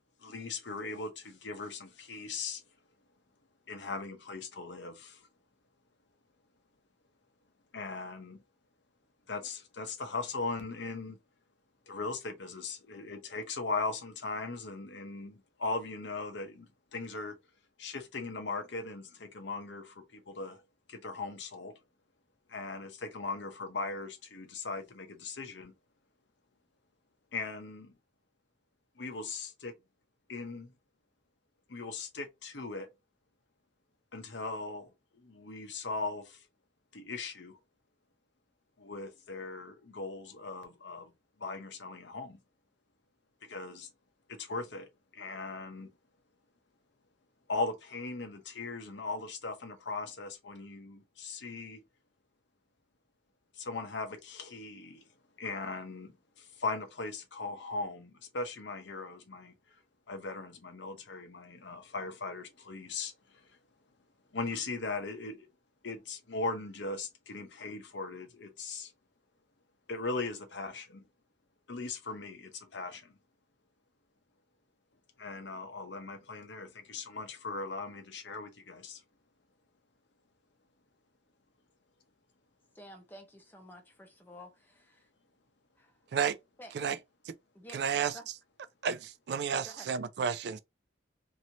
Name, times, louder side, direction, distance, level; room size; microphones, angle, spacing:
voice 1, 0.2-2.6 3.7-5.2 7.7-8.4 9.3-11.2 11.9-17.3 17.8-20.6 20.9-21.7 22.5-25.7 27.3-27.9 29.0-29.7 30.3-30.7 31.7-32.9 34.1-34.9 35.2-36.4 36.9-37.6 38.8-41.1 41.4-42.4 43.5-43.9 44.3-44.9 45.1-45.9 47.5-51.8 53.6-55.0 55.4-56.1 56.4-59.5 60.1-63.1 64.3-65.5 65.8-68.9 69.9-71.0 71.7-73.1 75.2-79.0, left 3 dB, 70° left, 0.8 m, -39 dB
voice 2, 82.7-85.1 85.8-86.0 86.6-86.7 87.5-87.8 88.1-88.3 89.6-89.9, equal, 10° left, 0.7 m, -51 dB
voice 3, 87.7-88.1 88.8-90.6, right 7 dB, 60° right, 0.3 m, -31 dB
3.0 x 2.7 x 2.7 m
head